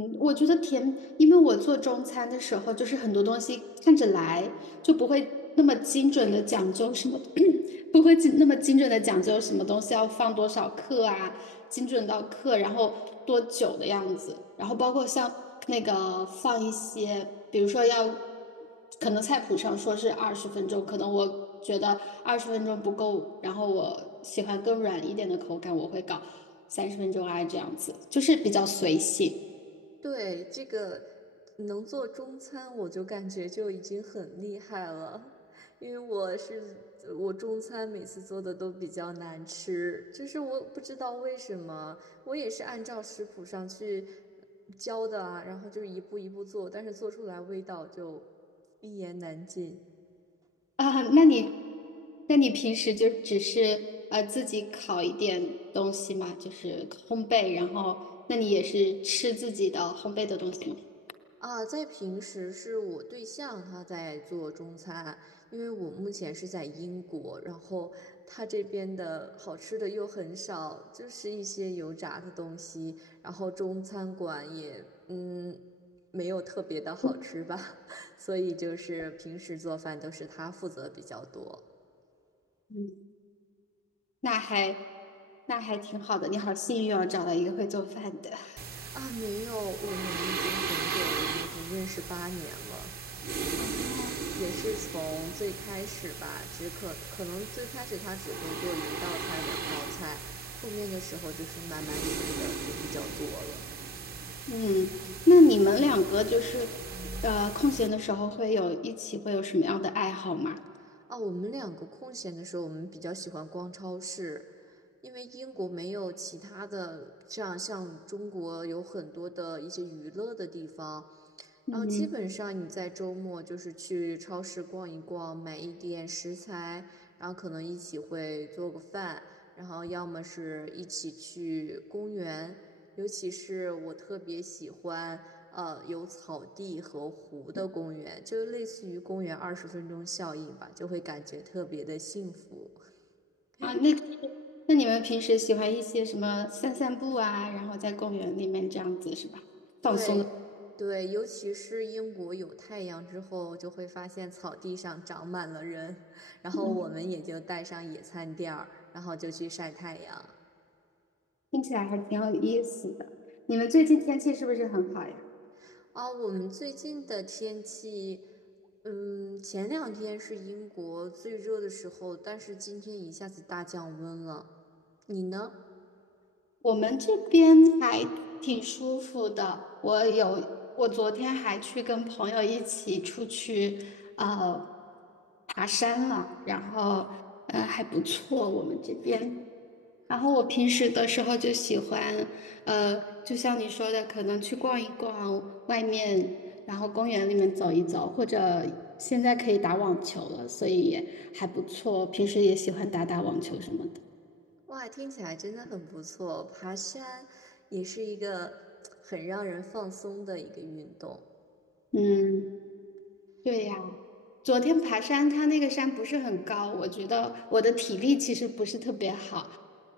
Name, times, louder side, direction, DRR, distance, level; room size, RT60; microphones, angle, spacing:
voice 1, 0.0-4.5 4.8-5.3 5.6-15.3 15.7-18.2 19.0-21.4 21.6-26.4 26.7-29.3 50.8-51.5 52.3-53.8 54.1-58.0 58.3-60.8 77.0-77.1 82.7-82.9 84.2-84.8 85.5-88.6 93.6-94.1 104.5-104.9 105.3-106.7 107.2-110.6 121.7-122.1 143.6-144.1 144.7-149.4 149.8-150.2 156.5-156.8 161.5-163.0 163.5-165.2 176.6-178.1 178.4-180.5 180.8-184.7 185.6-187.1 187.5-189.4 190.1-196.4 196.7-203.9 211.9-212.5 213.4-214.0 214.4-219.6, left 3 dB, 35° left, 8 dB, 0.6 m, -27 dB
voice 2, 30.0-31.0 31.6-44.2 44.7-48.2 48.8-49.8 61.4-75.6 76.1-81.6 88.7-92.9 93.7-93.9 94.4-103.7 111.1-114.4 115.0-121.1 121.4-132.6 133.0-142.9 143.6-143.8 149.8-150.3 150.8-160.3 165.6-168.2 168.8-174.5 175.1-175.5 204.7-208.6 209.0-211.2, right 1 dB, 15° right, 8 dB, 0.6 m, -38 dB
sound 1, 88.6-107.9, right 5 dB, 45° right, 1.1 m, -37 dB
28.5 x 19.5 x 9.3 m, 2.7 s
head